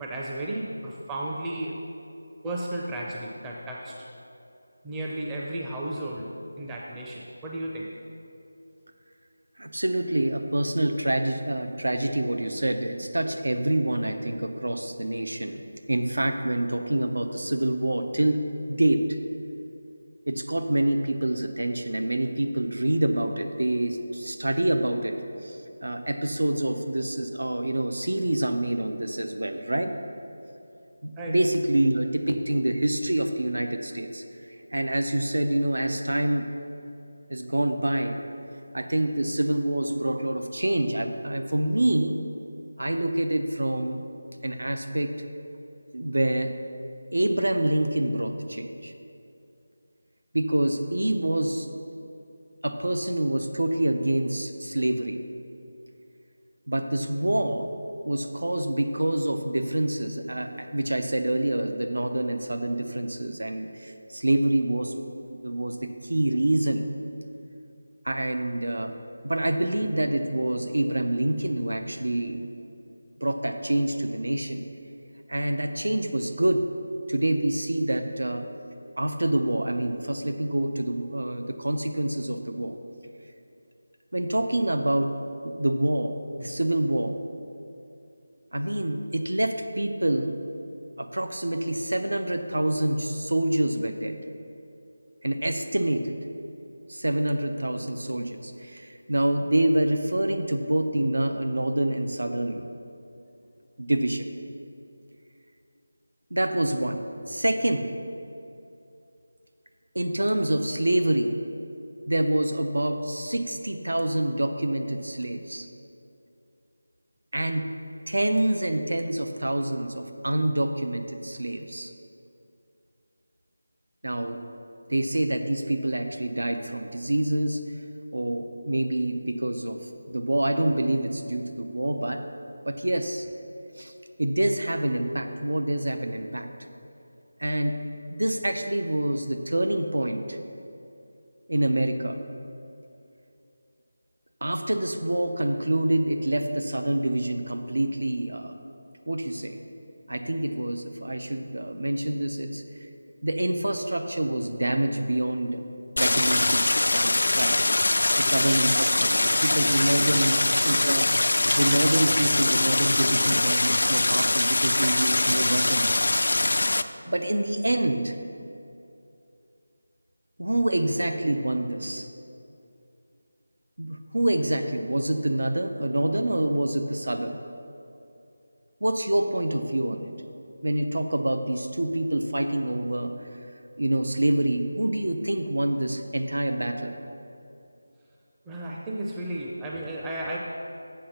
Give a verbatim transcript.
but as a very profoundly personal tragedy that touched nearly every household in that nation. What do you think? Absolutely, a personal trage- uh, tragedy, what you said, it's touched everyone, I think, across the nation. In fact, when talking about the Civil War till date, it's got many people's attention and many people read about it, they study about it. Uh, episodes of this is, uh, you know, series are made on this as well, right? Right. Basically, you know, depicting the history of the United States. And as you said, you know, as time has gone by, I think the civil wars brought a lot of change. And I, for me, I look at it from an aspect where Abraham Lincoln brought the change because he was a person who was totally against slavery. But this war was caused because of differences, uh, which I said earlier, the northern and southern differences, and slavery was was the key reason. And uh, but I believe that it was Abraham Lincoln who actually brought that change to the nation, and that change was good. Today we see that uh, after the war. I mean, first let me go to the uh, the consequences of the war. When talking about the war, the civil war, I mean, it left people, approximately seven hundred thousand soldiers were dead, an estimated seven hundred thousand soldiers. Now, they were referring to both the nor- northern and southern division. That was one. Second, in terms of slavery, there was about sixty thousand documented slaves and tens and tens of thousands of undocumented slaves. Now, they say that these people actually died from diseases or maybe because of the war. I don't believe it's due to the war, but, but yes, it does have an impact. War does have an impact. And this actually was the turning point in America. After this war concluded, it left the Southern Division completely. Uh, what do you say? I think it was, if I should uh, mention this, is the infrastructure was damaged beyond recognition. The southern infrastructure, because the northern, the northern people, the northern division was because we used more weapons. But in the end, who exactly won this? Who exactly? Was it the northern, northern or was it the southern? What's your point of view on it? When you talk about these two people fighting over, you know, slavery, who do you think won this entire battle? Well, I think it's really. I mean, I, I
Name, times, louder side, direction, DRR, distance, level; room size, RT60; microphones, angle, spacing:
voice 1, 0.0-1.9 2.4-4.1 4.8-7.9 31.2-31.3 188.5-190.4, right 1 dB, 10° right, -4 dB, 0.6 m, -33 dB
voice 2, 9.6-15.6 15.9-18.4 18.7-19.2 20.3-25.1 25.4-29.9 31.0-34.2 34.7-36.5 37.3-38.2 38.7-42.2 42.8-44.0 44.4-45.1 45.9-46.5 47.1-48.9 50.3-51.7 52.6-55.2 56.7-57.7 58.0-64.9 65.3-66.9 68.0-68.9 69.2-72.5 73.2-74.6 75.3-76.6 77.1-78.5 79.0-82.8 84.1-85.1 85.4-87.2 88.5-90.4 91.0-94.2 95.2-96.2 96.9-102.7 103.8-104.3 106.3-107.9 109.9-111.3 112.1-115.7 117.3-117.6 118.1-121.9 124.0-124.4 124.9-127.6 128.1-129.8 130.1-132.2 132.7-133.3 133.8-133.9 134.2-136.5 137.4-137.8 138.1-140.4 141.5-142.2 144.4-148.6 149.1-149.6 150.1-152.6 153.2-155.6 156.0-157.5 158.2-166.0 167.0-168.2 170.4-172.1 173.8-177.4 178.8-180.1 180.6-183.2 183.8-187.0, right 1 dB, 80° right, 6 dB, 0.7 m, -26 dB
Stream, 156.0-166.8, left 2 dB, 65° left, 0.4 m, -23 dB
7.6 x 5.7 x 6.7 m, 2.7 s
figure-of-eight pair, 165°, 0 cm